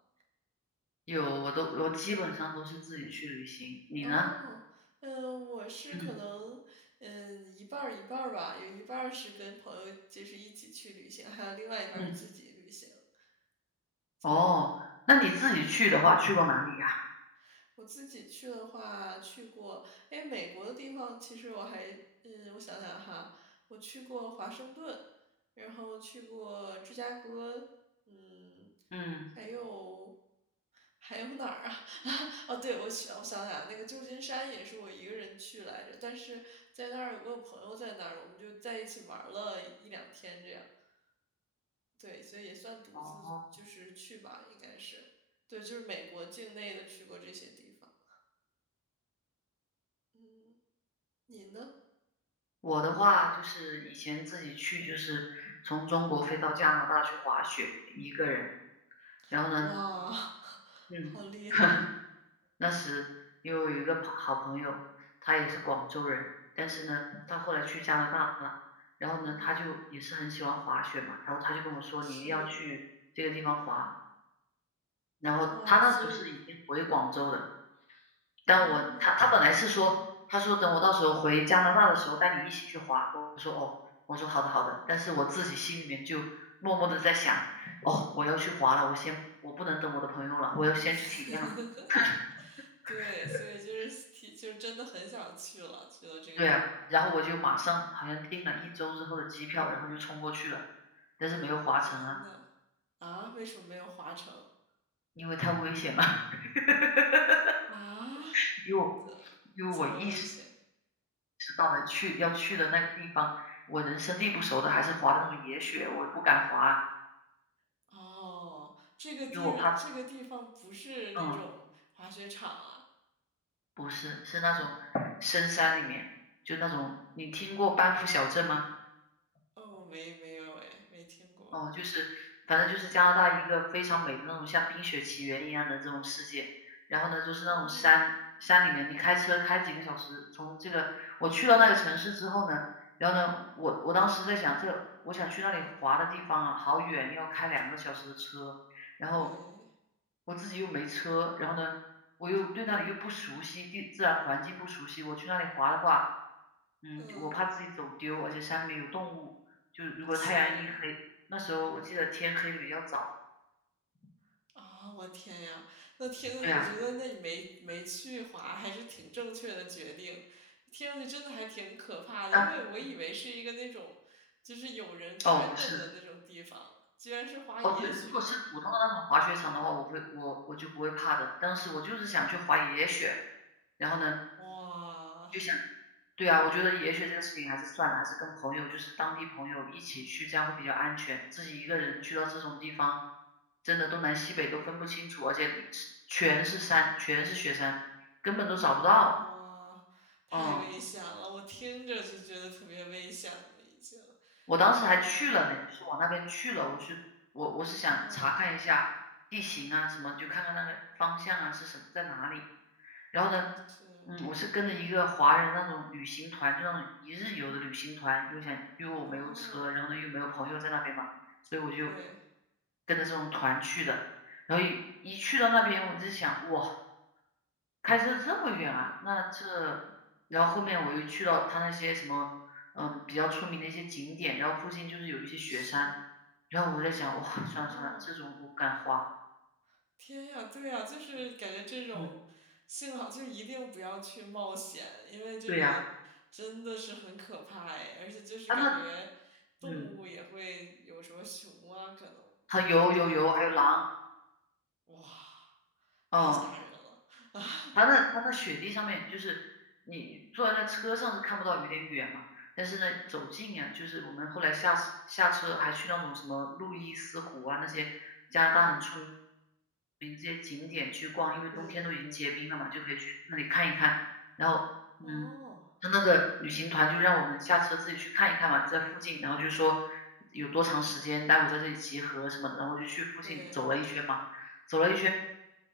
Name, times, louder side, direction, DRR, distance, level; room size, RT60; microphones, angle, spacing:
voice 1, 1.1-4.3 5.9-6.1 12.0-12.1 14.2-17.0 28.9-29.3 42.9-43.4 52.6-58.5 59.0-59.7 60.9-61.1 61.5-61.8 62.6-63.0 63.4-64.8 65.2-66.3 66.6-68.5 69.0-72.8 73.2-73.9 75.2-76.4 76.7-77.4 78.5-80.0 80.3-83.7 84.1-91.5 91.9-92.2 92.8-93.4 96.4-96.6 96.9-100.6 101.2-102.2 105.2-107.6 108.3-108.9 109.6-110.2 111.4-116.8 119.3-119.7 121.1-121.4 123.8-126.1 126.5-128.6 131.5-138.1 138.4-142.6 143.0-144.8 145.0-149.3 150.3-151.7 152.2-156.0 156.8-159.3 159.7-160.9 161.3-163.1 166.4-166.6 172.3-172.4 175.2-175.8 177.6-183.2 183.8-184.1 185.3-185.6 186.2-193.0 193.6-197.7 198.2-199.1 200.3-200.6 204.5-207.0 207.3-208.9 209.3-212.4 212.8-213.4 214.1-221.1 221.5-221.9 222.9-224.0 224.3-224.8 225.0-226.8 227.8-229.8 230.3-235.9 236.5-239.1 241.9-242.1 245.5-245.7 248.5-248.7 249.6-249.9 252.5-253.8 256.1-256.4 257.8-259.3 259.9-269.1 270.0-274.0 274.4-274.6 275.0-275.3 275.8-280.0 280.3-285.1, left 3 dB, 30° left, 1 dB, 0.6 m, -30 dB
voice 2, 3.9-13.3 14.3-14.6 17.4-25.0 25.6-27.6 28.1-28.7 29.3-30.1 30.7-40.6 42.0-45.1 45.5-47.7 48.1-48.2 50.1-50.6 51.3-51.7 59.2-61.8 69.2-69.6 72.0-72.6 75.5-76.2 78.6-79.1 90.9-91.9 92.4-96.6 101.8-102.4 103.0-104.5 107.7-108.4 109.0-109.2 109.7-110.5 117.9-122.8 129.6-131.6 137.5-138.0 149.1-149.7 156.9-157.4 160.1-160.8 164.5-178.4 184.4-185.4 194.3-194.8 199.1-204.5 204.9-205.3 207.8-208.3 213.7-214.1 219.0-219.6 221.9-222.2 228.7-228.9 235.5-236.0 237.5-238.1 239.7-245.8 246.3-252.3 253.1-253.2 254.9-255.6 255.9-257.7 268.5-268.8 271.5-271.9 275.0-275.8 280.8-281.0 282.8-283.0 283.2-283.7, right 3 dB, 30° right, 1 dB, 0.6 m, -44 dB
6.2 x 3.4 x 2.5 m, 0.84 s
head